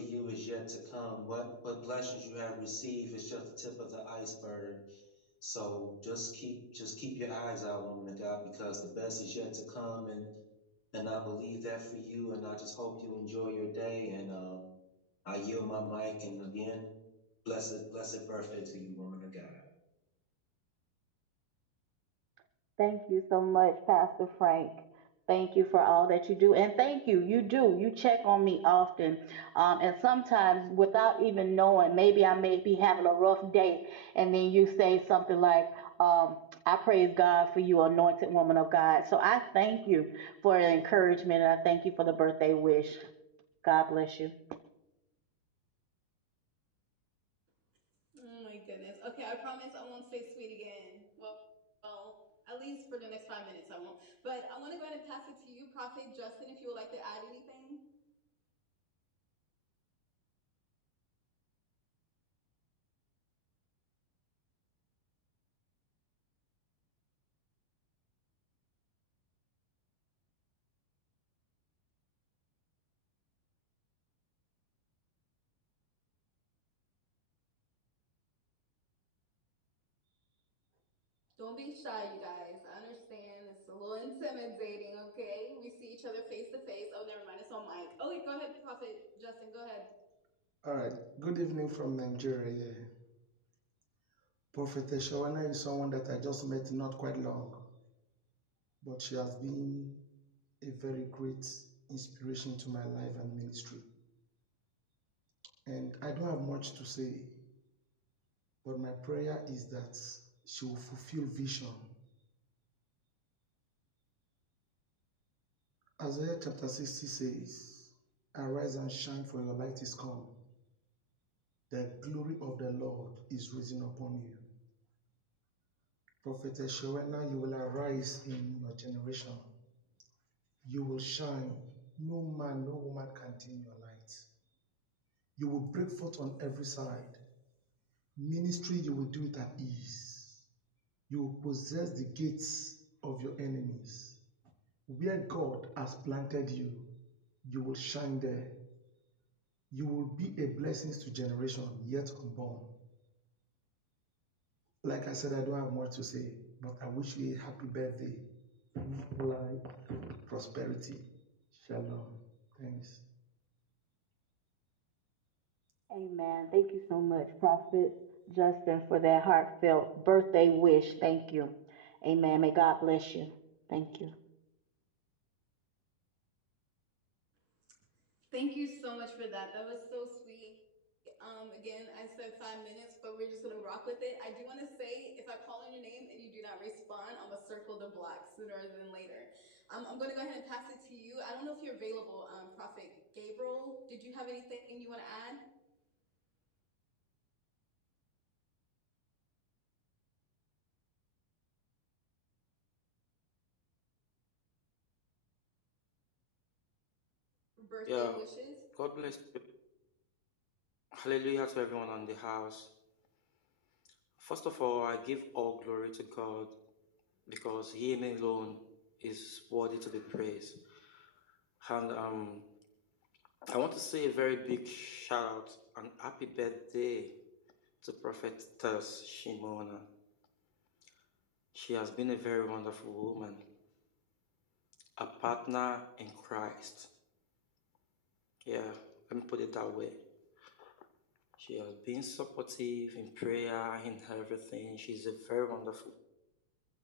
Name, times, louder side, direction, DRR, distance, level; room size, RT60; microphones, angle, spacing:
voice 1, 0.0-5.0 5.4-10.3 10.9-14.6 15.2-16.8 17.4-19.6, equal, 35° left, -2 dB, 5.0 m, -40 dB
voice 2, 22.8-24.7 25.3-36.4 36.7-43.1 43.6-44.4 165.9-167.9 168.3-173.3 173.7-174.1, right 11 dB, 80° right, 8 dB, 1.9 m, -27 dB
voice 3, 48.1-51.3 51.8-52.1 52.5-57.8 81.4-89.9 178.3-180.5 181.2-195.4 207.6-208.5, right 1 dB, 60° right, -1 dB, 5.2 m, -45 dB
voice 4, 90.6-92.9 94.5-97.6 98.8-100.0 100.6-103.8 105.7-107.3 108.6-110.2 110.4-111.8 116.0-117.9 118.3-120.3 121.7-124.5 126.2-129.4 130.6-131.6 132.0-134.2 135.4-137.1 138.2-140.4 141.1-142.8 143.0-144.2 144.9-146.8 147.4-148.5 149.7-152.6 154.8-158.2 158.7-159.6 159.9-161.0 161.5-162.2 162.6-163.0, right 2 dB, 40° right, 2 dB, 3.6 m, -39 dB
voice 5, 207.9-208.2 208.8-209.2 210.9-212.7 214.2-216.5 217.3-218.6 219.0-221.1 221.6-222.4 223.4-227.1 227.8-229.8 230.8-230.9 231.5-233.4 235.0-236.9 238.5-240.0 240.4-240.7 241.4-245.9, left 9 dB, 75° left, 10 dB, 2.0 m, -38 dB
27.5 x 15.0 x 2.3 m, 0.92 s
omnidirectional pair, 4.0 m